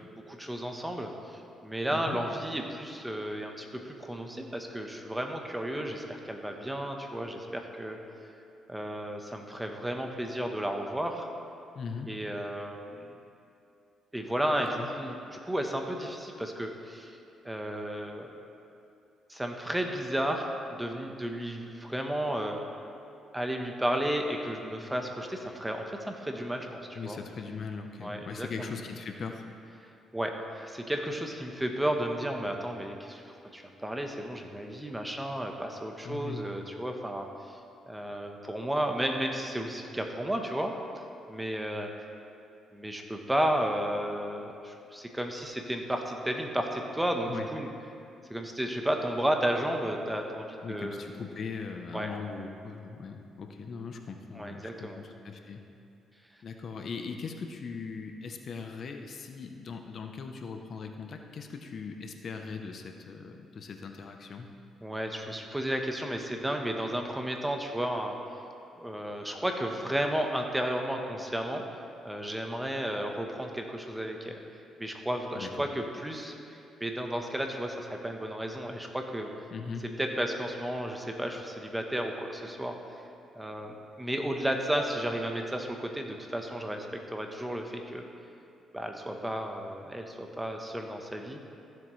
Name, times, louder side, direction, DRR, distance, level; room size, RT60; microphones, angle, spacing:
voice 1, 0.3-8.0 8.7-11.3 12.1-13.1 14.1-15.1 15.4-17.2 17.4-18.3 19.3-22.6 23.3-27.2 28.0-28.5 30.1-33.2 33.5-37.3 37.9-40.7 41.3-41.9 42.7-47.7 48.3-51.1 51.9-52.1 54.3-55.0 64.8-68.2 68.8-71.6 72.0-74.4 74.8-79.3 80.0-82.8 83.4-88.1 88.7-91.4, right 1 dB, 10° right, 3 dB, 1.0 m, -33 dB
voice 2, 11.7-12.1 14.8-14.9 26.9-29.5 36.0-36.4 47.3-47.5 50.6-55.6 56.4-64.5 75.3-75.7 79.5-79.9, left 5 dB, 55° left, 4 dB, 0.7 m, -40 dB
14.5 x 7.5 x 3.2 m, 2.6 s
cardioid pair, 90°, 0 cm